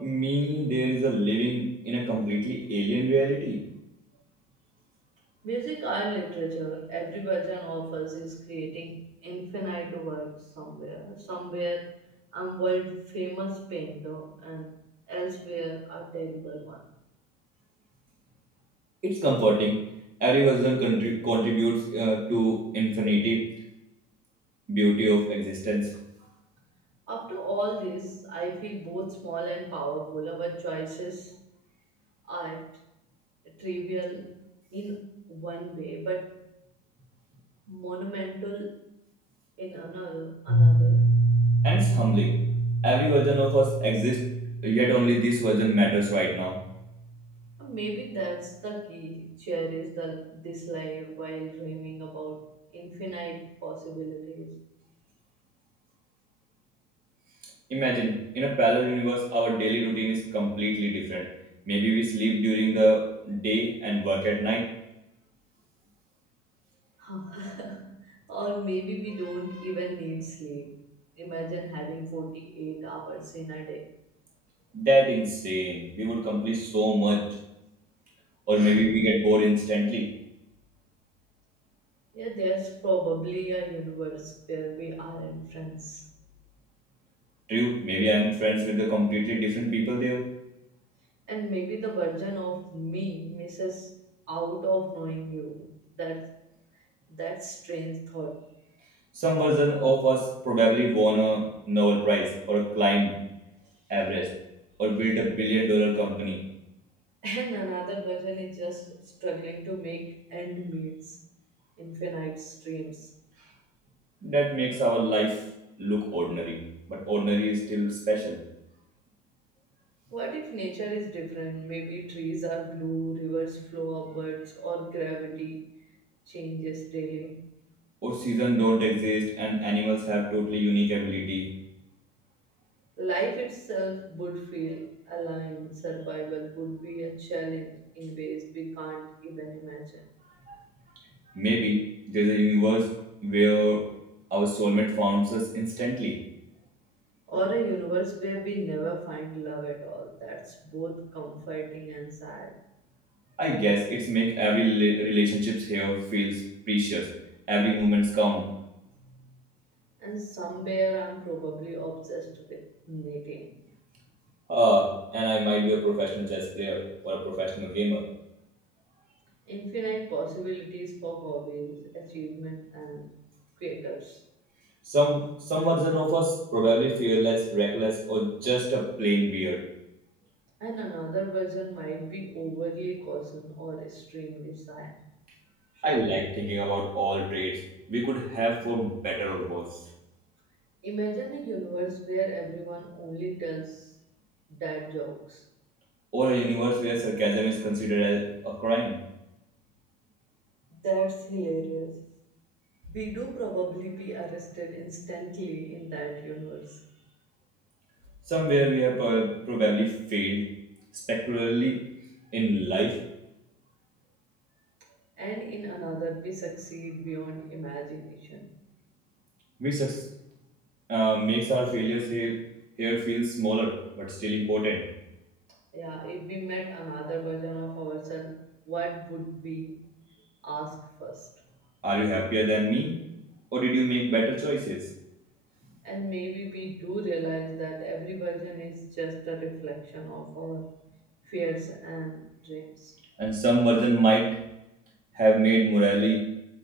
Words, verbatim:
Me, there is a living in a completely alien reality. Music or literature, every version of us is creating infinite works somewhere. Somewhere I'm world famous painter and elsewhere a terrible one. It's comforting. Every version contri- contributes uh, to infinity beauty of existence. After all this, I feel both small and powerful. Our choices are trivial in one way, but monumental in another. Another. And it's humbling. Every version of us exists, yet only this version matters right now. Maybe that's the key. Cherish the, this life while dreaming about infinite possibilities. Imagine, in a parallel universe, our daily routine is completely different. Maybe we sleep during the day and work at night. Or maybe we don't even need sleep. Imagine having forty-eight hours in a day. That insane. We would complete so much. Or maybe we get bored instantly. Yeah, there's probably a universe where we aren't friends. True, maybe I'm friends with the completely different people there. And maybe the version of me misses out of knowing you. That that's strange thought. Some version of us probably won a Nobel Prize or climbed Everest or built a billion dollar company. And another version is just struggling to make end meets, infinite streams. That makes our life look ordinary, but ordinary is still special. What if nature is different? Maybe trees are blue, rivers flow upwards, or gravity changes daily. Or seasons don't exist and animals have totally unique ability. Life itself would feel aligned, survival would be a challenge in ways we can't even imagine. Maybe there's a universe where our soulmate finds us instantly. Or a universe where we never find love at all. That's both comforting and sad. I guess it's make every rela- relationships here feels precious. Every moment count. And somewhere I'm probably obsessed with knitting. Uh, and I might be a professional chess player or a professional gamer. Infinite possibilities for hobbies, achievement, and creators. Some some version of us probably fearless, reckless, or just a plain weird. And another version might be overly cautious or extremely shy. I shy. like thinking about all traits we could have for better or worse. Imagine a universe where everyone only tells dad jokes. Or a universe where sarcasm is considered as a crime. That's hilarious. We do probably be arrested instantly in that universe. Somewhere we have prob- probably failed spectacularly in life. And in another, we succeed beyond imagination. We suc- uh, makes our failures here, here feel smaller but still important. Yeah, if we met another version of ourselves, what would we ask first? Are you happier than me? Or did you make better choices? And maybe we do realize that every version is just a reflection of our fears and dreams. And some version might have made morally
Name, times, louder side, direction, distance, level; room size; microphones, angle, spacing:
voice 1, 0.0-3.6 19.0-19.8 20.2-23.5 24.7-25.9 41.6-42.4 42.8-44.3 44.6-46.6 57.7-61.3 61.7-64.7 74.7-77.2 78.5-80.1 87.5-90.2 99.1-103.1 103.9-104.3 104.8-106.4 114.2-115.4 115.8-116.6 116.9-118.4 128.0-131.5 140.5-140.6 141.3-141.8 142.1-142.9 143.2-143.8 144.3-146.2 153.4-157.1 157.5-158.4 164.5-168.1 174.8-179.6 185.8-187.6 187.9-189.6 196.1-199.0 208.3-210.4 211.1-211.8 212.3-213.0 219.6-220.0 220.9-222.4 222.8-224.8 231.8-232.9 233.5-234.9 243.2-244.3 245.1-246.3, right 1 dB, 40° right, 3.3 m, -25 dB
voice 2, 5.4-11.9 12.3-14.7 15.1-16.9 26.2-26.3 27.1-31.3 32.3-32.7 33.6-34.3 34.7-36.4 37.7-38.8 39.6-41.1 47.6-54.5 67.0-70.8 71.1-73.8 78.5-78.8 82.1-86.0 91.3-93.9 94.3-96.3 97.1-98.4 107.2-111.2 111.8-113.1 113.4-113.5 120.1-125.7 126.3-127.4 133.0-140.0 147.3-152.5 158.9-159.3 160.0-163.5 169.5-173.1 173.6-174.2 180.6-185.0 185.7-186.1 190.8-193.9 194.5-195.4 200.7-202.0 202.9-206.8 215.2-218.5 225.5-229.8 230.4-231.3 235.8-240.7 241.2-242.9, right 3 dB, 60° right, 3.4 m, -34 dB
Piano, 40.5-46.1, right 2 dB, 90° right, 2.8 m, -24 dB
7.6 x 6.5 x 4.3 m
hypercardioid pair, 70°, 21 cm